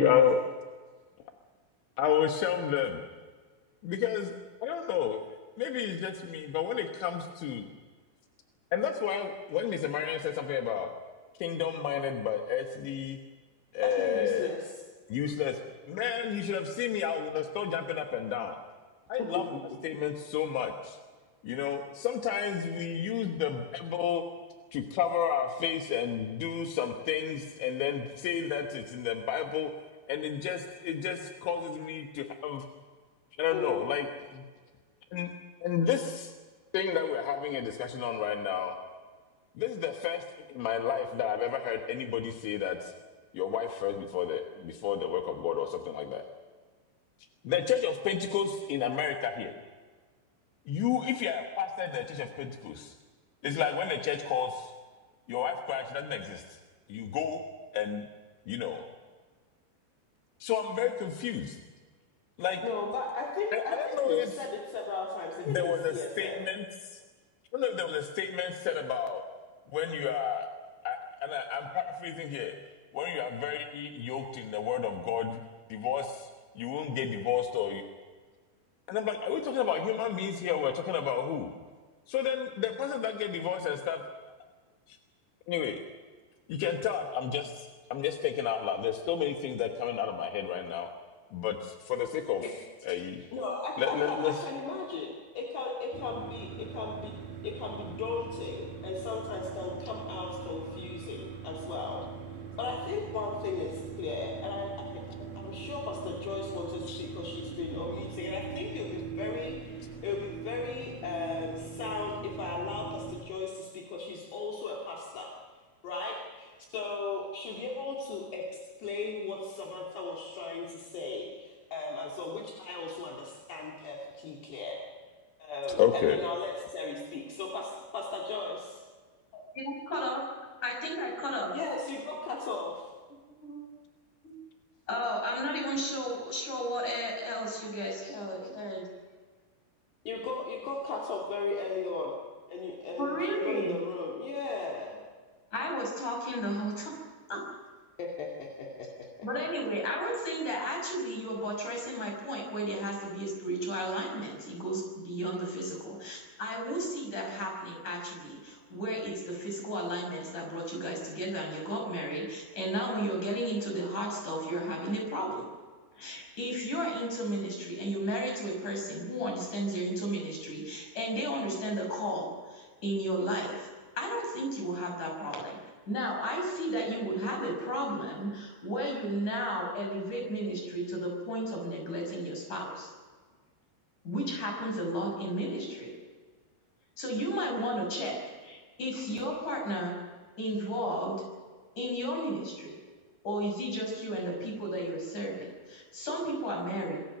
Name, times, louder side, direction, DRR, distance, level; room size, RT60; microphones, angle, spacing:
voice 1, 0.0-0.4 2.0-3.0 3.8-5.2 5.6-7.7 8.7-10.9 11.4-13.2 13.7-14.5 15.1-15.6 15.9-18.6 19.1-19.5 19.8-21.0 21.4-24.2 24.7-29.7 30.1-32.6 33.4-34.4 35.1-35.3 35.6-36.3 36.7-38.8 39.6-40.2 40.5-42.9 43.3-46.2 47.5-49.5 50.7-52.9 53.4-54.7 55.3-56.6 56.9-57.4 57.7-58.1 58.5-58.8 60.4-61.6 62.4-62.6 63.5-64.3 65.5-66.7 66.9-67.0 67.5-69.2 69.7-70.5 70.9-72.6 72.9-75.4 75.7-76.3 76.6-77.8 78.9-81.5 82.1-84.0 85.5-85.8 86.5-90.9 91.3-92.5 92.8-93.2 93.8-94.3 106.9-107.0 125.8-126.2, left 9 dB, 85° left, 4 dB, 3.7 m, -31 dB
voice 2, 13.8-14.7 19.2-19.4 33.5-33.9 62.6-66.5 92.4-92.5 93.3-102.0 102.6-115.3 115.8-124.8 125.4-128.8 131.5-132.7 140.1-142.2 142.5-145.0 148.0-149.1, left 4 dB, 70° left, -2 dB, 4.8 m, -36 dB
sound 1, 95.9-113.2, right 6 dB, 60° right, 5.9 m, -41 dB
voice 3, 129.6-130.2 130.6-131.5 133.4-133.6 134.2-134.4 134.9-138.9 143.0-143.8 145.5-147.0 147.3-147.4 149.2-165.5 166.0-173.7 173.9-175.6 175.9-182.9 184.0-185.9 187.0-189.9 190.4-191.2 191.8-192.7 193.2-197.0, equal, 45° left, 2 dB, 7.6 m, -34 dB
26.5 x 22.5 x 6.7 m, 1.4 s
omnidirectional pair, 5.1 m